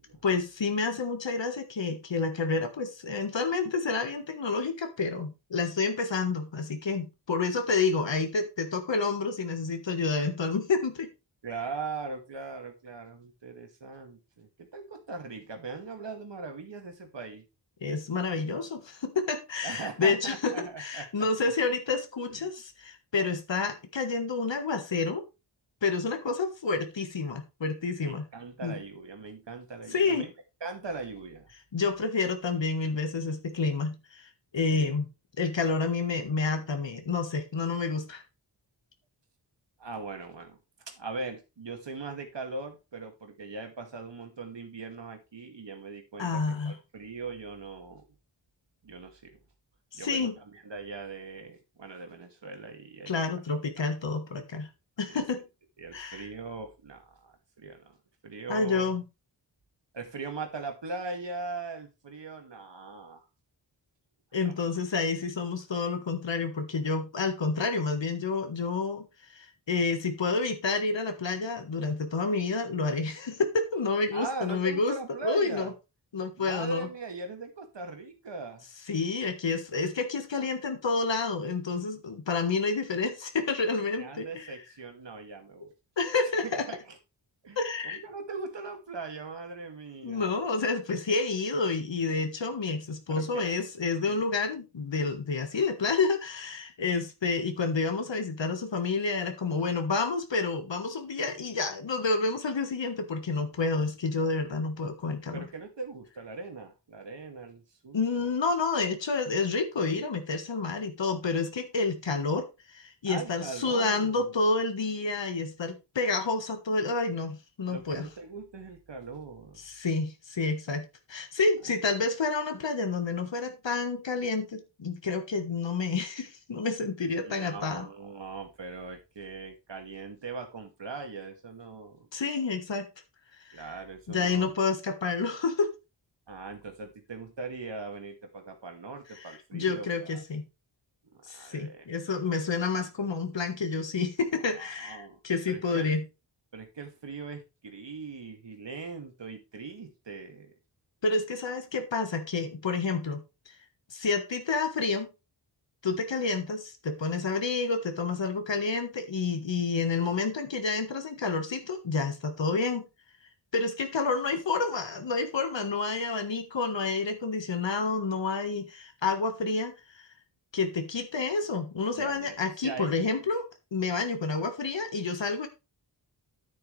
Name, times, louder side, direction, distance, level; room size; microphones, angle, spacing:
voice 1, 0.2-11.1 17.8-25.2 25.8-28.2 28.6-28.7 29.9-30.2 31.7-35.0 35.4-38.2 46.2-46.7 49.9-50.4 53.1-54.7 55.0-55.4 55.9-56.3 58.5-59.0 64.3-69.1 69.3-74.9 75.2-75.7 76.1-76.9 78.9-84.5 86.0-86.6 87.6-88.0 90.0-105.4 107.9-118.1 119.6-127.9 132.1-132.9 133.4-133.6 134.1-135.7 139.2-140.4 141.3-146.0 151.0-153.2 153.9-155.1 155.8-162.9 163.5-170.0 170.5-175.5, left 4 dB, 75° left, 1.6 m, -29 dB
voice 2, 11.4-17.5 19.6-21.1 22.3-22.5 28.0-30.3 30.6-31.5 34.7-34.9 39.8-40.6 40.9-48.0 48.8-49.4 49.9-53.2 55.1-55.2 55.8-58.0 58.2-58.9 59.9-63.2 64.4-64.7 74.1-75.7 76.4-78.6 84.0-85.7 86.7-87.0 87.4-87.6 87.8-90.4 93.1-93.5 94.1-94.2 105.3-108.3 113.1-114.3 117.7-119.6 127.2-132.1 133.5-134.5 136.3-140.2 141.1-142.3 144.6-145.2 145.5-145.9 146.5-150.5 172.0-172.4 172.6-173.3, right 3 dB, 70° right, 2.3 m, -40 dB
9.4 x 9.1 x 3.3 m
wide cardioid pair, 85°, 44 cm